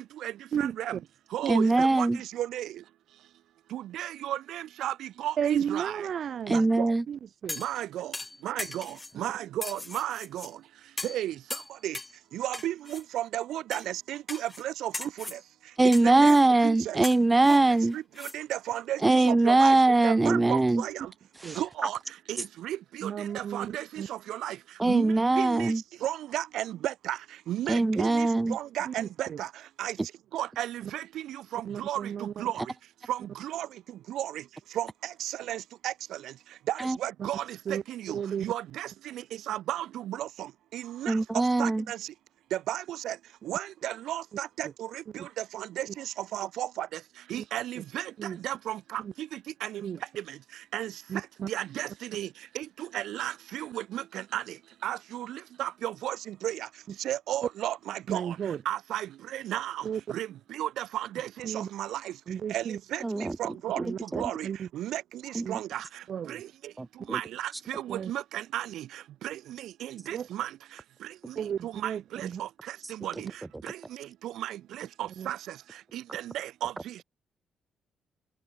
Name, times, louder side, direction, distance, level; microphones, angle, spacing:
voice 1, 0.6-0.9 1.3-2.7 3.7-6.0 6.5-6.9 7.6-8.1 8.4-10.5 11.0-11.3 11.8-12.0 12.3-15.4 15.8-17.0 17.5-17.6 17.9-19.8 20.0-21.1 21.6-22.0 22.3-24.6 24.9-25.7 26.0-27.2 27.5-29.5 29.8-30.0 30.3-32.6 33.1-33.7 34.1-34.4 34.8-35.9 36.7-40.5 40.7-41.2 41.6-42.0 42.5-43.2 43.5-46.0 46.3-47.0 47.3-48.1 48.4-49.9 50.7-50.9 51.5-52.3 52.6-54.4 54.8-56.7 57.0-58.4 58.7-59.8 60.1-62.1 62.5-64.5 64.7-65.8 66.3-66.4 67.1-68.9 69.2-70.5 71.6-73.3 73.6-73.8 74.2-75.4 75.9-76.9, right 13 dB, 80° right, 7.0 m, -34 dB
voice 2, 1.5-2.2 6.5-7.0 15.8-17.9 19.0-20.8 21.4-21.6 24.8-25.8 27.7-28.6 36.8-37.0 41.1-41.8 63.0-63.4 63.8-63.9 64.1-64.2 65.3-65.5 66.8-67.2, right 2 dB, 20° right, 2.9 m, -22 dB
voice 3, 5.4-6.6 7.1-7.6 21.4-21.6 23.0-23.7 24.0-24.1 28.9-29.4 31.7-32.4 37.7-37.8 38.1-38.5 48.2-48.4 49.0-49.1 49.8-50.0 51.1-51.5 57.4-57.5 58.1-58.6 59.8-60.0 61.4-61.7 62.3-62.8 63.8-64.0 64.4-64.7 65.4-65.6 66.1-66.4 67.9-68.1 70.1-70.3 71.4-72.4 75.2-75.3, right 8 dB, 55° right, 1.8 m, -33 dB
sound 1, 7.5-7.8 8.1-9.1 9.6-10.5 11.0-11.2 11.5-12.2 12.5-13.0 13.7-13.9 14.3-14.6 14.9-15.4 15.9-16.5 17.0-18.4 18.7-18.8, left 2 dB, 15° left, 5.8 m, -39 dB
cardioid pair, 90°, 0 cm